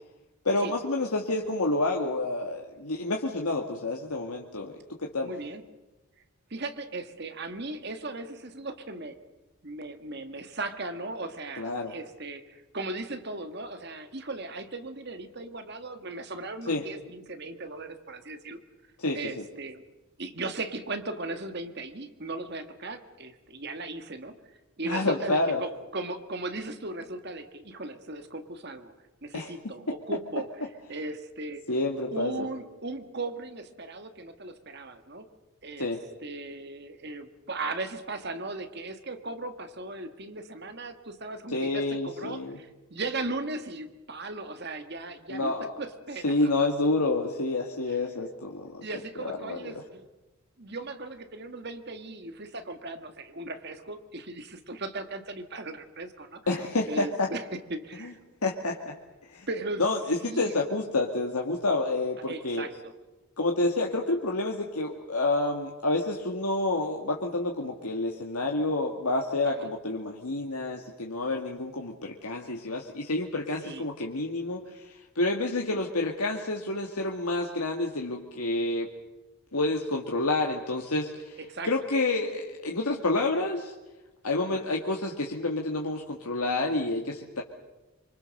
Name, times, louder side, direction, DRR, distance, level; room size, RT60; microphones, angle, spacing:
voice 1, 0.5-5.3 11.6-11.9 16.7-16.8 19.0-19.4 24.8-25.6 29.3-29.5 31.7-32.5 35.8-36.0 41.5-42.6 45.3-45.7 46.2-48.8 49.2-49.8 56.5-57.3 58.0-58.1 58.4-58.9 59.3-59.5 59.8-62.7 63.4-78.9 79.5-83.7 84.2-87.4, left 2 dB, 90° left, 1 dB, 2.0 m, -29 dB
voice 2, 5.2-5.6 6.5-9.1 9.6-18.6 19.1-19.8 20.2-24.3 24.8-28.9 29.2-30.5 30.9-31.7 32.1-35.3 35.6-35.9 36.2-46.7 47.9-48.0 48.8-50.1 50.6-56.4 56.9-57.4 57.7-58.2 59.5-59.8 60.2-60.6 62.3-62.9 69.4-69.7 73.6-73.8 81.5-81.7 84.5-84.6, right 2 dB, 50° right, 8 dB, 1.8 m, -37 dB
26.0 x 24.0 x 6.6 m, 1.1 s
head